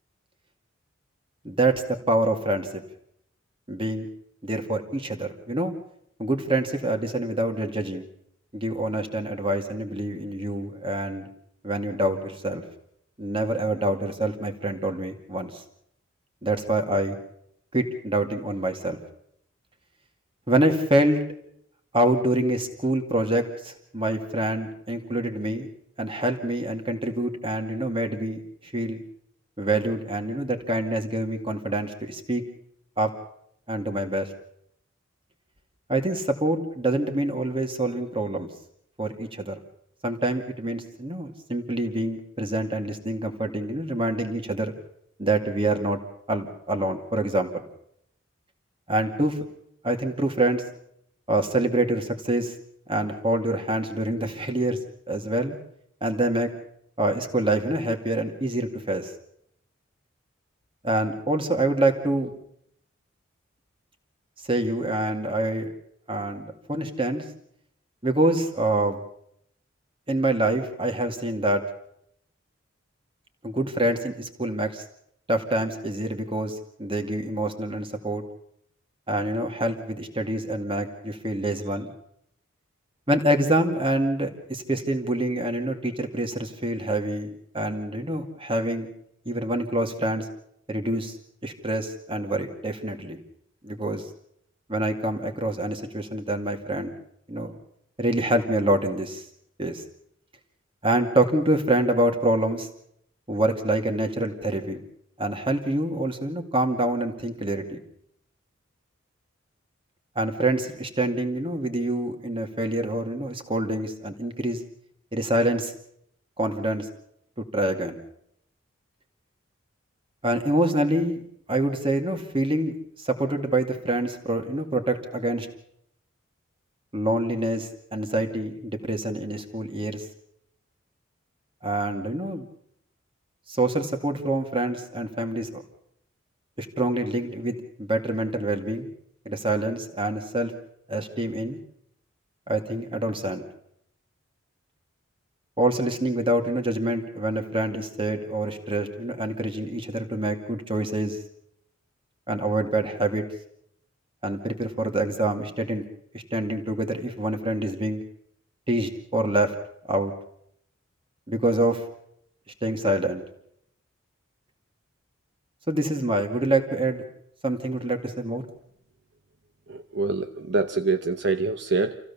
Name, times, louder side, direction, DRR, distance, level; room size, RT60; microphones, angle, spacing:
voice 1, 1.4-2.8 3.7-4.1 4.4-5.7 6.2-8.1 8.5-11.3 11.6-12.6 13.2-15.6 16.4-17.2 17.7-19.0 20.5-21.2 21.9-25.7 26.0-29.0 29.6-32.4 33.0-33.1 33.7-34.3 35.9-38.5 39.0-39.6 40.0-44.7 45.2-46.0 46.3-47.5 48.9-49.4 49.8-50.6 51.3-52.5 52.9-54.8 55.1-55.6 56.0-56.5 57.0-59.1 60.8-62.3 64.5-65.7 66.1-67.2 68.0-69.0 70.1-71.6 73.4-74.8 75.3-78.2 79.1-81.9 83.1-87.3 87.5-88.9 89.3-90.3 90.7-91.2 91.4-93.2 93.6-94.0 94.7-96.9 97.3-97.6 98.0-99.2 99.6-99.8 100.8-102.7 103.3-104.8 105.2-107.8 110.2-114.6 115.1-115.7 116.4-116.9 117.5-118.0 120.2-121.2 121.5-125.5 126.9-130.1 131.6-132.5 133.5-135.6 136.6-138.9 139.3-140.5 140.9-141.6 142.5-143.4 145.6-151.2 152.3-153.2 154.2-155.8 156.1-158.0 158.7-159.5 159.9-160.1 161.3-161.8 162.6-163.2 165.7-167.0 167.4-168.4, right 1 dB, 25° right, 5 dB, 2.3 m, -26 dB
voice 2, 169.7-172.0, right 3 dB, 55° right, 8 dB, 0.8 m, -25 dB
27.5 x 16.0 x 7.1 m, 0.72 s
head